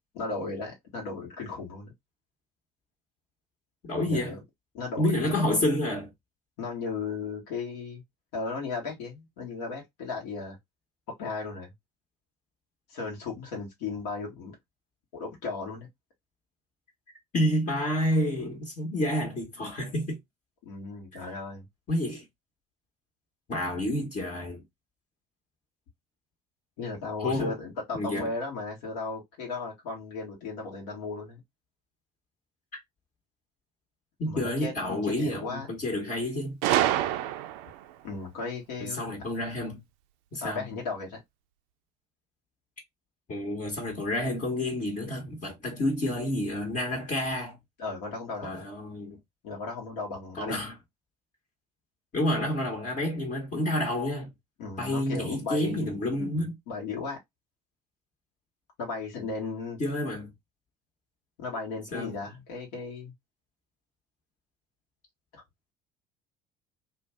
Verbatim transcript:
Nó đổi đấy, nó đổi kinh khủng luôn á. Đổi gì vậy? Ờ, nó Không biết đổi là nó có hồi sinh thôi à. nó như cái ờ, nó như Abed vậy, nó như Abed với lại uh, Fortnite luôn này. Sơn súng, sơn skin bay một đống trò luôn đấy. PewDiePie sống giá hàng điện thoại. Ừ, trời ơi. Mấy gì bào dữ vậy trời. Như là tao Ô, xưa tao tao bây tao giờ mê đó mà xưa tao cái đó là con game đầu tiên tao bỏ tiền tao mua luôn đấy. cái Mà nó chơi với chết, cậu nó chết quỷ gì nhiều không? quá. Con chơi được hay ấy chứ. Ừ, có cái Rồi cái sau này con ra thêm Abed sao? thì nhức đầu vậy đó. Ừ, rồi sau này còn ra thêm con game gì nữa ta? Và ta chưa chơi cái gì uh, Naraka. Ờ, con đó không đau đầu Trời đâu. ơi, Nhưng mà con đó không đau đầu bằng con Abed. đó đúng rồi, nó không là bằng Abed nhưng mà vẫn đau đầu nha. Ừ, Bay nó kiểu nhảy bay chém gì tùm lum á. bay dữ quá. Nó bay sẽ nên Chơi mà nó bay nên cái gì sao? đó, cái cái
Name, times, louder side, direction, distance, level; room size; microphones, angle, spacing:
voice 1, 0.1-1.9 4.0-4.4 4.7-5.3 6.6-8.0 8.3-10.6 11.2-11.7 12.9-14.5 15.1-15.9 20.6-21.7 26.8-31.4 34.2-35.7 38.0-39.1 40.4-41.2 47.8-48.6 49.4-50.6 54.6-57.2 58.8-59.8 61.4-63.1 65.3-65.4, left 4 dB, 65° left, 1.2 m, -36 dB
voice 2, 3.8-4.4 5.0-6.1 17.3-20.2 21.9-22.2 23.5-24.6 27.2-27.6 27.9-28.3 34.2-36.6 38.8-39.8 40.3-40.7 43.3-47.6 48.4-49.2 50.4-50.8 52.1-54.3 54.8-56.5 59.8-60.3 61.9-62.2, left 1 dB, 40° left, 1.2 m, -29 dB
Gunshot gunfire, 36.6-37.8, right 13 dB, 65° right, 0.4 m, -26 dB
2.5 x 2.2 x 3.2 m
figure-of-eight pair, 55°, 20 cm